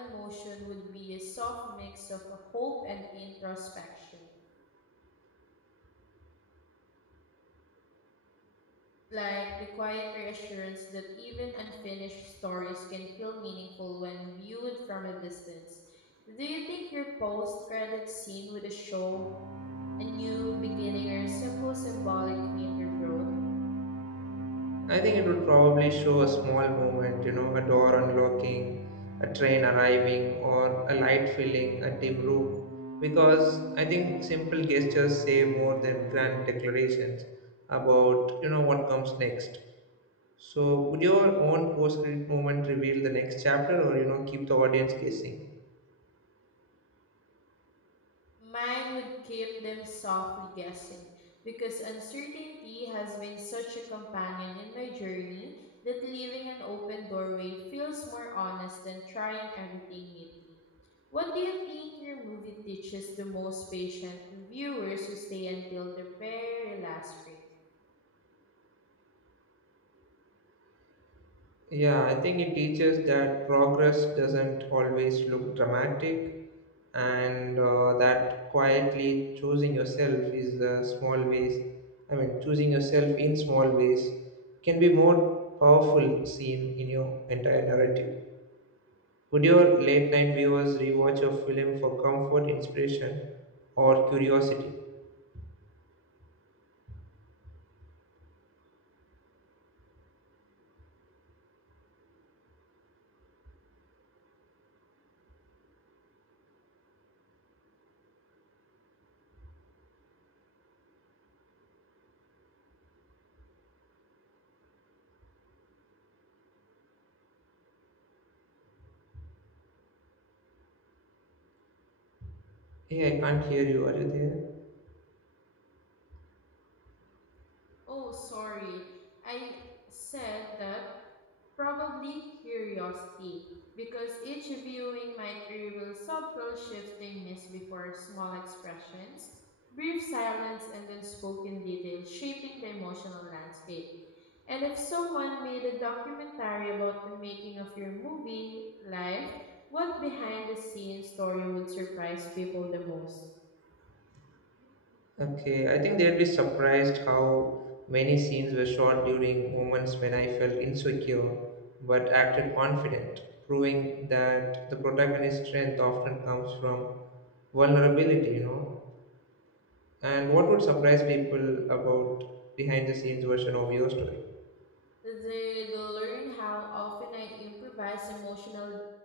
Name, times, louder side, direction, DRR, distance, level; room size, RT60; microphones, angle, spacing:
voice 1, 0.0-4.3 9.1-19.2 20.0-23.2 48.4-60.6 61.1-67.4 127.9-129.6 129.9-130.8 131.6-133.4 133.8-139.3 139.7-143.8 144.2-153.2 175.0-178.8, left 2 dB, 30° left, -1 dB, 4.4 m, -38 dB
sound 1, 19.1-36.5, right 2 dB, 90° right, 1.9 m, -38 dB
voice 2, 24.9-28.7 29.2-32.6 33.0-37.2 37.7-39.5 40.4-45.4 71.7-76.3 76.9-81.6 82.1-84.1 84.6-85.3 85.6-88.1 89.3-93.2 93.8-94.7 122.9-124.4 155.2-157.5 157.9-161.4 161.8-163.1 163.5-166.9 167.5-168.6 170.0-172.2 172.6-174.2, right 1 dB, 55° right, 9 dB, 3.7 m, -25 dB
27.0 x 24.0 x 8.6 m, 1.2 s
head